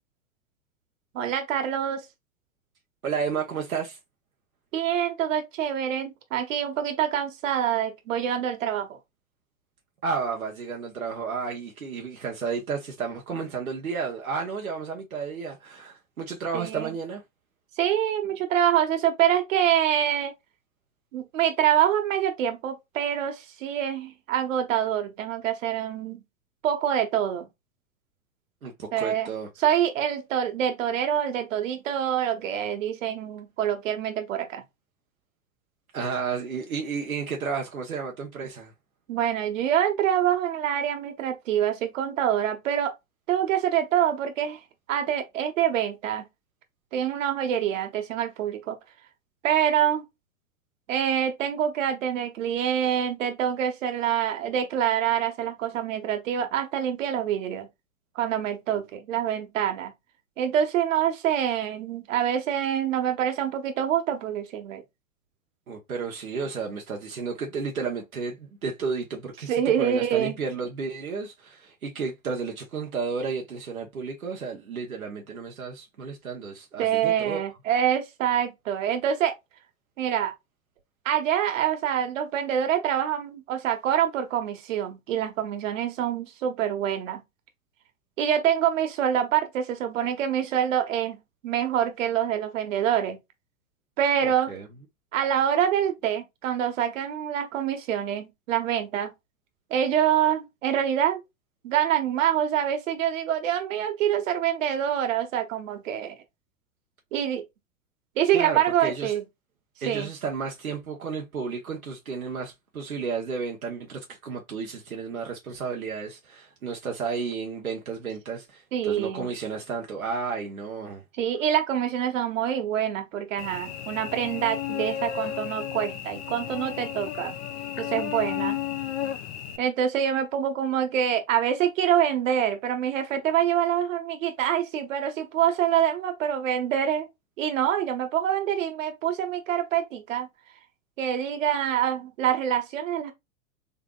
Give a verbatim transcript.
Hola Carlos, Hola Emma, ¿cómo estás? bien, todo chévere. Aquí un poquito cansada de que voy llegando del trabajo. Ah, vas llegando al trabajo. Ay, qué y cansaditas, estamos comenzando el día. Ah, no, ya vamos a mitad de día. Mucho trabajo esta Sí, mañana. sí, mucho trabajo. Se supera que mi trabajo es medio tiempo, pero sí es agotador. Tengo que hacer un poco de todo. Un poco de Eh, todo. soy el to- de torero, el de todito, lo que dicen coloquialmente por acá. Ah, ¿y, y- y en qué trabajas? ¿Cómo se llama tu empresa? Bueno, yo trabajo en el área administrativa, soy contadora, pero tengo que hacer de todo porque es, ate- es de venta. Tengo una joyería, atención al público, pero eh, tengo que atender clientes, tengo que hacer la, declarar, hacer las cosas administrativas, hasta limpiar los vidrios cuando me toque, las ventanas. Entonces, no sé, a veces no me parece un poquito justo porque siempre. Uh, Pero sí, o sea, me estás diciendo que te literalmente de todito, porque si te ponen hasta a Sí. limpiar los vidrios y que tras del hecho contadora y atención al público, o sea, literalmente no me estás molestando, es- Sí, haces de todo. exacto. Entonces, mira, allá, o sea, los vendedores trabajan, o sea, cobran por comisión y las comisiones son súper buenas. Y yo tengo mi sueldo aparte, se supone que mi sueldo es mejor que los de los vendedores, Ok. pero a la hora del té, cuando sacan las comisiones, las ventas, ellos en realidad ganan más. O sea, a veces yo digo, Dios mío, quiero ser vendedora, o sea, como que... Y, y sin Claro, embargo, porque ellos sí, Ellos sí, están más tiempo con el público, entonces tienen más posibilidades de venta, mientras que como tú dices, tienes más responsabilidades, no estás ahí en ventas, ventas, entonces no sí, comisionas tanto. Ay, no. sí, y las comisiones son muy buenas porque, ajá, una prenda de esa cuánto no cuesta y cuánto no te toca, entonces es buena. Entonces yo me pongo como que a veces quiero vender, pero mi jefe te va a llevar las hormiguitas, ay sí, pero sí puedo hacer lo demás, pero vender es- Y no, yo me pongo a vender y me puse mi carpetica que diga ah, las relaciones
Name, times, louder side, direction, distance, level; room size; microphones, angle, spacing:
voice 1, 1.1-2.0 4.7-9.0 16.5-16.9 17.8-20.3 21.1-26.2 26.6-27.4 28.9-29.3 29.6-34.6 39.1-42.9 43.3-44.6 44.9-46.2 46.9-48.8 49.4-50.0 50.9-57.7 58.1-59.9 60.4-64.8 69.5-70.3 76.8-79.3 80.0-80.3 81.0-87.2 88.2-91.2 91.4-93.2 94.0-94.5 95.1-99.1 99.7-101.2 101.6-106.2 107.1-107.4 108.2-109.2 109.9-110.1 118.7-119.3 121.1-127.4 127.8-128.6 129.6-137.1 137.4-140.3 141.0-143.1, right 10 dB, 65° right, 1.4 m, -25 dB
voice 2, 3.0-4.0 10.0-17.2 28.6-29.5 35.9-38.7 58.7-58.8 65.7-77.4 94.2-94.7 108.3-109.2 109.8-121.0, right 5 dB, 85° right, 1.1 m, -32 dB
Cricket / Buzz, 123.4-129.6, left 11 dB, 55° left, 0.8 m, -33 dB
3.9 x 3.4 x 2.3 m
hypercardioid pair, 95°, 41 cm